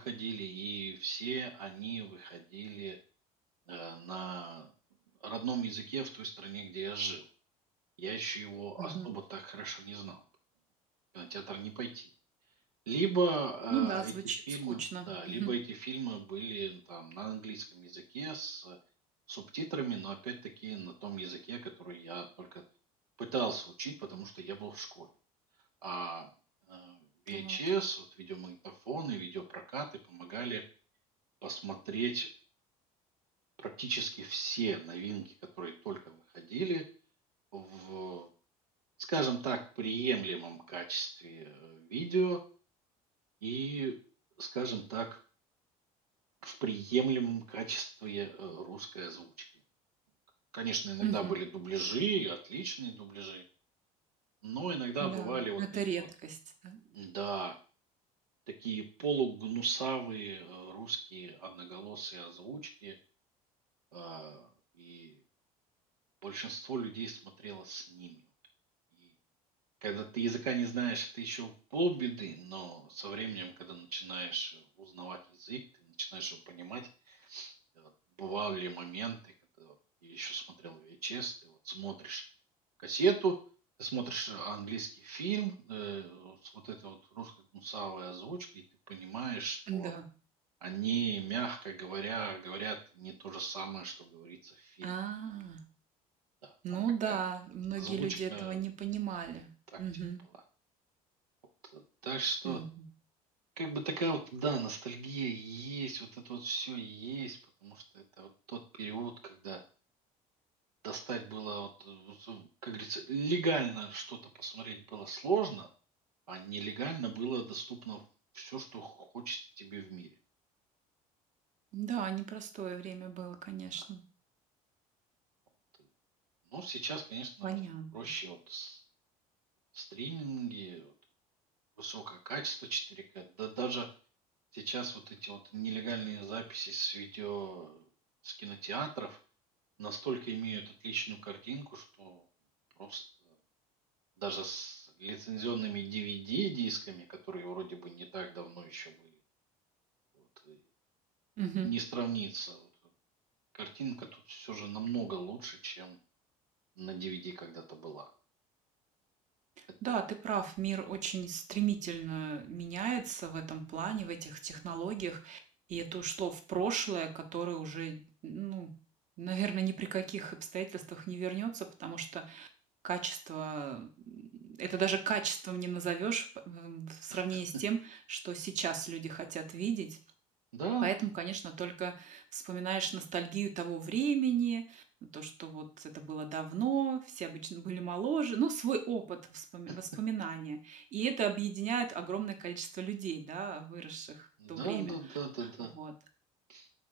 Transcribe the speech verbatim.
ходили, и все они выходили э, на родном языке в той стране, где я жил. Я еще его Мгм. особо так хорошо не знал. В кинотеатр не пойти. Ну Либо да, э, эти звучит фильмы, скучно. да, либо Мгм. эти фильмы были там на английском языке с субтитрами, но опять-таки на том языке, который я только пытался учить, потому что я был в школе. А э, Так. V H S, вот видеомагнитофоны, видеопрокаты помогали посмотреть практически все новинки, которые только выходили в, скажем так, приемлемом качестве э, видео и, скажем так, в приемлемом качестве э, русской озвучки. Конечно, иногда Мгм. были дубляжи, отличные дубляжи, но иногда Да, бывали вот это эти вот, редкость, да. да, такие полугнусавые э, русские одноголосые озвучки, а, и большинство людей смотрело с ними. И когда ты языка не знаешь, это еще полбеды, но со временем, когда начинаешь узнавать язык, ты начинаешь его понимать, э, вот бывали моменты, когда вот я еще смотрел V H S, ты вот смотришь кассету, ты смотришь английский фильм э, с вот этой вот русской гнусавой озвучкой, и ты понимаешь, что Да. они, мягко говоря, говорят не то же самое, что говорится в фильме. А, Да, там ну какая-то да, многие люди этого озвучка не понимали. так себе Мгм. была. Вот, э, так что, Мгм. как бы такая вот, да, ностальгия есть, вот это вот все есть, потому что это вот тот период, когда достать было, вот, э, вот, э, как говорится, легально что-то посмотреть было сложно, а нелегально было доступно все, что хочется тебе в мире. Да, непростое время было, Да. конечно. Вот. Ну, сейчас, конечно, Понятно. проще вот с- стриминги, вот, высокое качество четыре к. Да даже сейчас вот эти вот нелегальные записи с видео с кинотеатров настолько имеют отличную картинку, что просто даже с лицензионными D V D-дисками, которые вроде бы не так давно еще были, вот, и не Мгм. сравнится. Вот. Картинка тут все же намного лучше, чем на D V D когда-то была. Да, Это ты прав, мир очень стремительно меняется в этом плане, в этих технологиях, и это ушло в прошлое, которое уже, ну, наверное, ни при каких обстоятельствах не вернется, потому что качество, м, это даже качеством не назовешь п- м, в сравнении с тем, что сейчас люди хотят видеть. да, Поэтому, конечно, только вспоминаешь ностальгию того времени, то, что вот это было давно, все обычно были моложе, ну, свой опыт, вспоми- воспоминания. И это объединяет огромное количество людей, да, выросших в то да, да, время. да, да, да. Вот.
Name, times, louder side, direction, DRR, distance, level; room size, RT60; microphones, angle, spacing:
voice 1, 0.0-3.0 3.7-4.7 5.2-7.2 8.0-10.2 11.1-12.0 12.9-14.1 14.5-14.8 15.1-18.8 19.3-22.6 23.2-25.1 25.8-26.3 26.7-27.0 27.3-30.6 31.4-32.3 33.6-36.8 37.5-38.3 39.1-42.4 43.4-44.0 44.4-45.1 46.4-49.3 50.5-53.4 54.4-55.6 56.0-56.1 56.9-57.5 58.6-62.9 63.9-64.5 64.8-65.2 66.2-68.2 69.8-75.6 76.0-77.9 78.2-79.7 80.0-82.2 82.8-83.4 83.8-88.6 88.9-89.9 90.6-94.9 96.4-96.5 97.1-97.2 97.8-98.6 99.7-99.8 101.7-102.6 103.6-109.6 110.8-115.7 116.3-118.0 118.3-120.1 126.5-127.6 127.9-128.8 129.7-130.9 131.8-133.9 134.5-137.8 138.2-139.2 139.8-142.2 142.8-143.0 144.2-149.1 150.5-150.6 151.6-152.7 153.6-156.0 156.8-158.1 177.1-177.2 180.5-180.9 189.7-189.8 194.4-195.7 196.5-196.7, right 5 dB, 80° right, 3 dB, 0.7 m, -37 dB
voice 2, 8.8-9.1 13.7-15.5 27.3-27.6 51.0-51.4 55.0-56.4 56.6-56.8 89.7-90.1 94.8-95.6 96.6-99.5 99.8-100.2 102.4-102.9 121.7-124.0 127.4-128.1 151.4-151.7 159.6-165.4 165.7-168.8 169.2-172.5 172.8-180.0 180.8-195.9, right 8 dB, 40° right, 6 dB, 0.9 m, -36 dB
5.2 x 3.8 x 4.7 m, 0.38 s
figure-of-eight pair, 60°, 19 cm